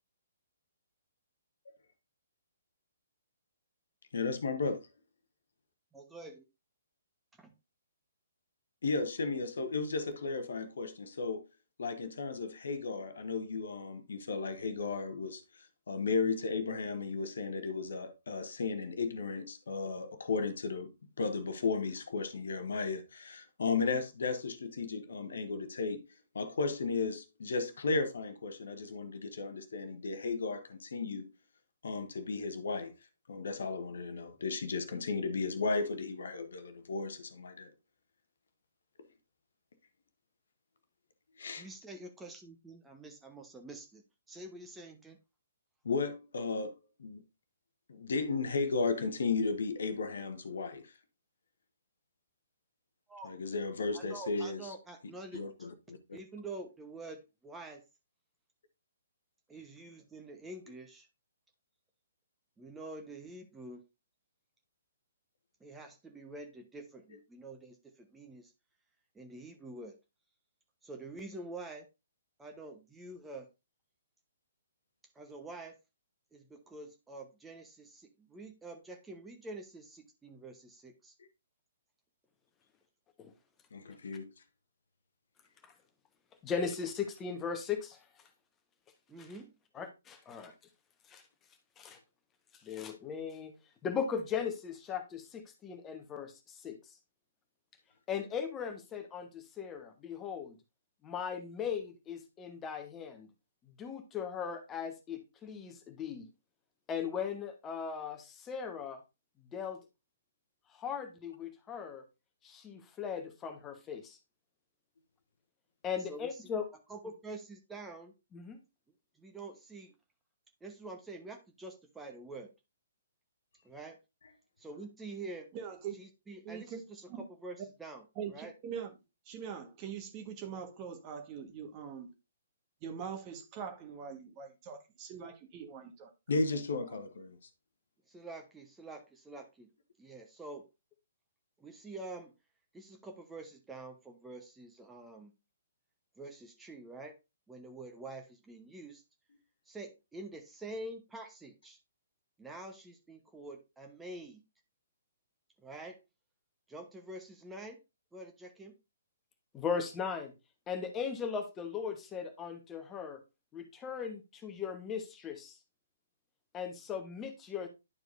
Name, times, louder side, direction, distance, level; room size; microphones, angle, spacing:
voice 1, 4.1-4.9 8.8-11.4 11.8-20.9 21.2-26.0 26.3-31.3 31.8-32.9 33.3-37.7 41.4-41.7 45.8-46.7 47.0-47.2 47.9-50.9 53.2-54.7 55.3-56.0 81.2-81.3 83.7-84.3 136.3-137.4, left 4 dB, 60° left, 0.9 m, -34 dB
voice 2, 5.9-6.4 7.4-7.5 41.6-45.2 53.1-53.3 53.9-55.4 56.1-57.8 59.5-61.1 62.6-63.8 65.6-68.5 69.1-69.9 70.8-71.9 72.4-73.5 75.1-75.8 76.3-81.1 89.1-89.5 116.1-116.5 116.9-118.1 119.2-119.9 120.6-122.5 123.6-124.0 124.6-125.5 126.0-126.7 127.2-128.0 128.3-128.5 138.1-139.7 140.0-140.6 141.6-142.3 142.7-145.3 146.2-147.1 147.5-149.0 149.7-151.8 152.4-154.4 155.6-156.0 156.7-157.8 158.1-158.7, right 2 dB, 10° right, 0.9 m, -47 dB
voice 3, 86.4-88.0 89.2-89.3 89.7-90.5 91.1-91.2 91.8-92.0 92.6-93.5 93.8-96.8 98.1-100.6 101.0-103.3 103.8-106.3 106.9-109.0 109.5-109.8 110.8-112.0 112.4-114.2 115.8-116.7 118.3-118.6 159.5-160.3 160.7-163.2 163.5-165.5 166.5-167.7, left 6 dB, 15° left, 1.1 m, -38 dB
voice 4, 125.5-125.9 126.4-127.2 128.1-128.9 129.2-132.1 132.8-136.1, right 7 dB, 25° right, 1.4 m, -43 dB
11.0 x 4.7 x 2.6 m
figure-of-eight pair, 125°, 0 cm